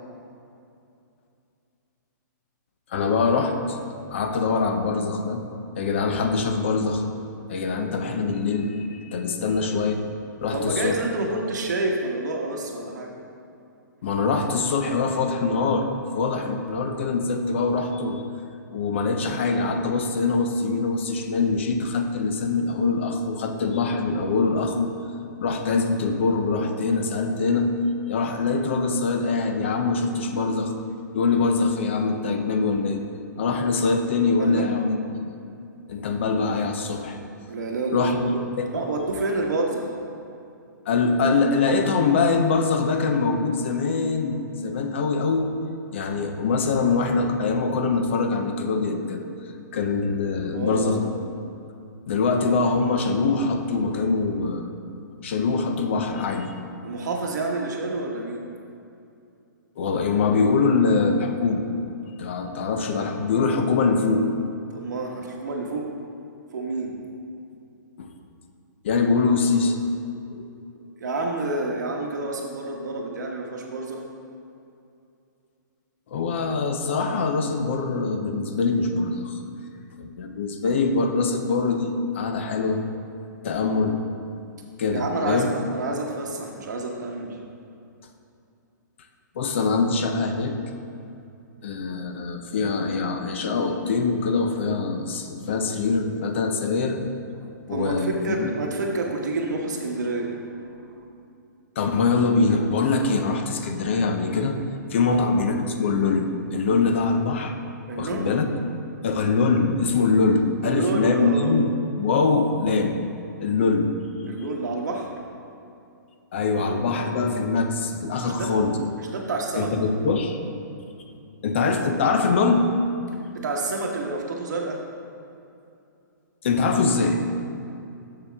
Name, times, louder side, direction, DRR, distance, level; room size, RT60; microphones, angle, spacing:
voice 1, 2.9-3.8 4.1-5.4 5.8-7.0 7.5-10.0 10.4-11.0 14.0-18.2 18.7-24.9 25.4-27.7 28.1-30.7 31.1-33.0 33.4-35.3 35.9-37.2 37.9-38.3 38.6-38.7 40.9-45.5 45.9-49.3 49.7-51.1 52.1-54.7 55.2-56.6 59.8-61.7 62.0-64.3 68.0-68.1 68.8-69.8 70.3-70.5 76.1-79.4 80.0-82.8 83.4-84.0 84.8-85.5 89.4-90.6 91.6-97.0 97.7-98.5 101.8-104.6 104.9-107.6 108.0-108.5 109.0-111.7 112.0-113.0 113.4-114.0 116.3-118.8 119.5-120.4 121.4-122.7 122.9-123.0 126.4-127.2, left 4 dB, 35° left, 5 dB, 0.5 m, -23 dB
voice 2, 10.5-13.1 34.4-34.6 37.5-38.4 38.7-39.9 50.5-51.1 56.8-58.5 64.7-65.9 66.5-66.9 71.0-74.0 84.9-87.4 97.3-101.0 105.1-105.3 107.9-108.3 110.6-111.6 114.3-115.1 118.2-118.5 119.0-119.7 123.3-124.8, right 2 dB, 60° right, 0 dB, 1.2 m, -28 dB
7.0 x 6.8 x 3.4 m, 2.6 s
hypercardioid pair, 170°, 10 cm